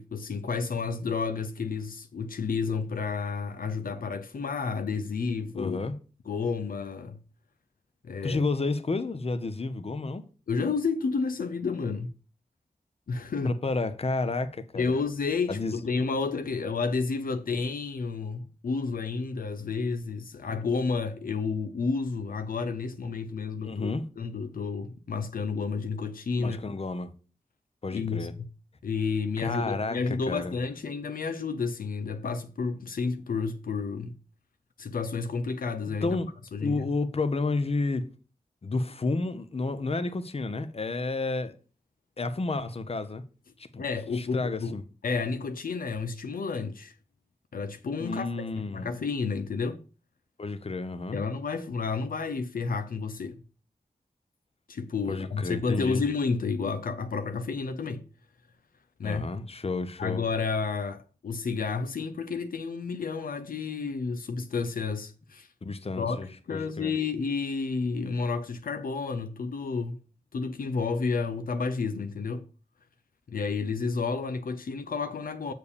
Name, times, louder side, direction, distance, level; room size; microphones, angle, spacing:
voice 1, 0.0-5.8 6.3-7.2 8.0-8.4 10.5-12.1 13.1-13.6 14.7-26.6 27.9-28.5 28.8-34.2 34.8-36.2 36.5-36.8 43.8-44.8 45.0-46.9 47.5-48.3 48.6-49.8 51.1-53.4 54.7-58.0 59.0-59.3 60.0-65.5 66.0-70.0 70.3-72.4 73.3-75.5, left 4 dB, 80° left, 0.6 m, -31 dB
voice 2, 5.5-5.9 8.2-10.2 13.4-14.9 15.5-15.7 16.0-16.1 23.6-24.0 26.4-27.1 27.8-28.3 29.4-30.5 36.0-36.3 36.6-38.1 38.6-41.5 42.2-43.2 43.7-43.8 44.1-44.8 48.0-48.9 50.4-51.2 55.1-56.0 59.0-60.2 65.6-66.9, left 3 dB, 45° left, 0.9 m, -31 dB
6.9 x 4.6 x 6.9 m
wide cardioid pair, 75°, 14 cm